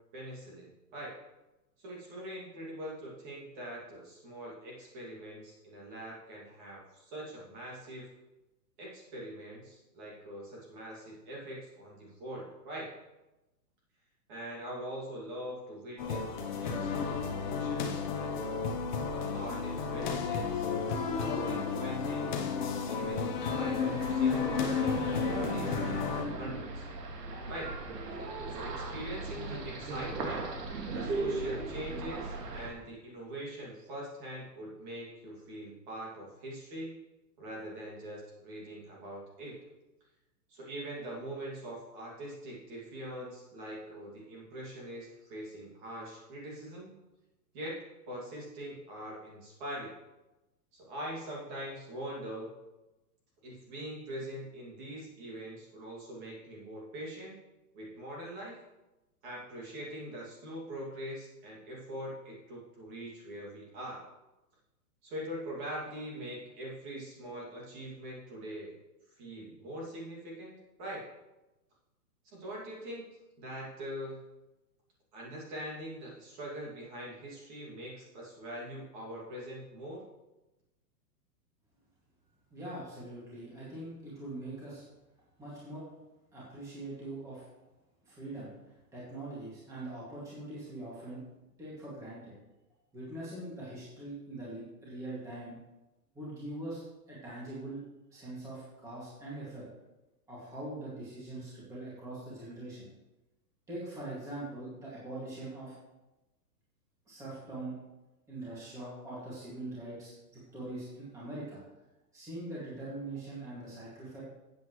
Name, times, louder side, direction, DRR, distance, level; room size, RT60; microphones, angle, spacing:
voice 1, 0.1-1.1 1.8-8.1 8.8-12.9 14.3-18.7 19.1-20.7 21.1-26.9 27.5-27.7 28.5-30.5 30.9-37.0 37.4-39.6 40.5-46.9 47.5-47.8 48.1-50.0 50.7-52.5 53.4-57.4 57.7-58.6 59.2-64.1 65.0-68.7 69.2-71.1 72.2-73.1 73.4-74.2 75.1-80.0, right 1 dB, 30° right, -3 dB, 2.4 m, -43 dB
sound 1, 16.0-26.2, left 5 dB, 30° left, 0.9 m, -32 dB
sound 2, 23.8-32.7, right 3 dB, 75° right, 2.2 m, -38 dB
voice 2, 82.5-84.9 85.4-85.8 86.3-87.5 88.1-88.5 88.9-91.2 91.6-92.3 92.9-95.6 96.1-97.8 98.1-99.6 100.3-102.9 103.7-105.7 107.1-107.7 108.3-111.6 112.1-114.2, right 2 dB, 5° right, -8 dB, 2.2 m, -42 dB
14.5 x 8.2 x 3.1 m, 1.0 s
hypercardioid pair, 170°, 49 cm